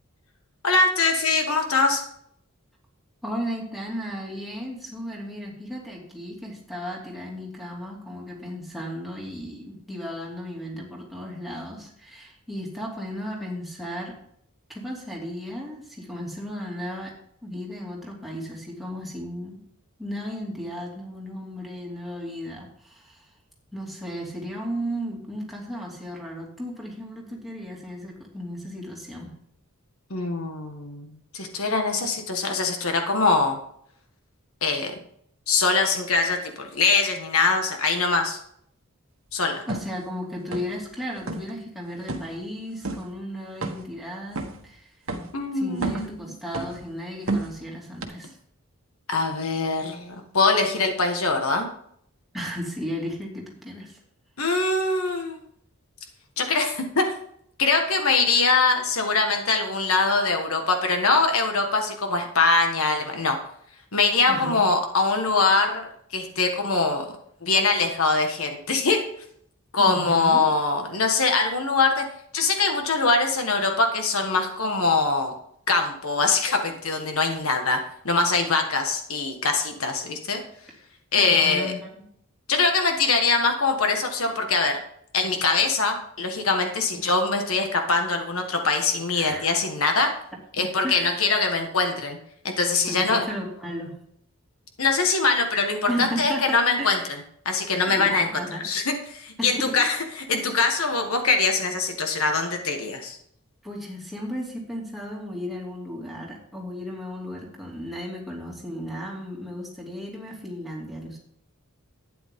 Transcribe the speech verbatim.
Hola, Steffi, ¿cómo estás? Hola, Itana, bien, súper. Mira, fíjate aquí que estaba tirada en mi cama, como que pensando y divagando mi mente por todos lados. Y estaba poniéndome a pensar qué pasaría si comenzara una nueva vida en otro país, así como sin nueva identidad, nuevo nombre, nueva vida. No sé, sería un, un caso demasiado raro. Tú, por ejemplo, ¿tú qué harías en ese- en esa situación? Mm, si estuviera en esa situación, o sea, si estuviera como eh, sola sin que haya tipo leyes ni nada, o sea, ahí nomás, sola. O sea, como que tuvieras, claro, tuvieras que cambiar de país con una nueva identidad, sin nadie a tu Mm, costado, sin nadie que conocieras antes. a ver, puedo elegir el país yo, ¿verdad? Así, elige el que tú quieras. Mm, yo creo, creo que me iría seguramente a algún lado de Europa, pero no Europa así como España, Alemania, no. Me iría como Ajá. a un lugar que esté como bien alejado de gente. Ujú. Como, no sé, algún lugar de... Yo sé que hay muchos lugares en Europa que son más como campo, básicamente, donde no hay nada. Nomás hay vacas y casitas, ¿viste? Ujú. Eh, yo creo que me tiraría más como por esa opción porque, a ver, en mi cabeza, lógicamente, si yo me estoy escapando a algún otro país sin mi identidad, sin nada, es porque no quiero que me encuentren. Entonces, si ya Pensaste no... lo malo. No sé si malo, pero lo importante es que no me encuentren, así que no me van a encontrar. Ya. Y en tu, ca- en tu caso, ¿vos, vos qué harías en esa situación? ¿A dónde te irías? Pucha, siempre sí he pensado en huir a algún lugar o irme a un lugar que nadie me conoce ni nada. Me gustaría irme a Finlandia. Los-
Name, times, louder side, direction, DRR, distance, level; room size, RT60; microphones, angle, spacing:
voice 1, 0.6-2.0 30.1-33.6 34.6-34.9 35.5-38.4 39.3-39.6 45.3-46.2 49.1-51.7 54.4-55.4 56.4-57.0 57.6-63.4 63.9-67.1 67.4-69.0 69.7-72.0 72.3-75.3 75.7-77.8 78.0-80.4 81.1-81.7 82.5-84.8 85.1-90.1 90.6-92.2 92.4-93.2 94.8-97.0 97.4-100.0 100.3-103.2, left 3 dB, 75° left, 4 dB, 1.6 m, -23 dB
voice 2, 3.2-14.1 14.7-19.6 20.0-23.3 23.7-29.4 39.7-44.9 45.5-48.4 52.3-54.0 64.2-64.6 69.8-70.5 81.1-82.0 89.1-89.5 90.8-91.2 92.9-94.0 95.9-97.1 97.9-98.7 99.4-99.8 103.6-111.2, equal, ahead, -3 dB, 2.7 m, -35 dB
sound 1, 39.7-39.9 40.5-40.9 41.2-41.5 42.1-42.3 42.8-43.1 43.6-43.9 44.3-44.6 45.1-45.3 45.7-46.2 46.5-46.9 47.3-47.6 48.0-48.1, right 2 dB, 65° right, 1.3 m, -30 dB
12.0 x 9.5 x 3.7 m, 0.68 s
head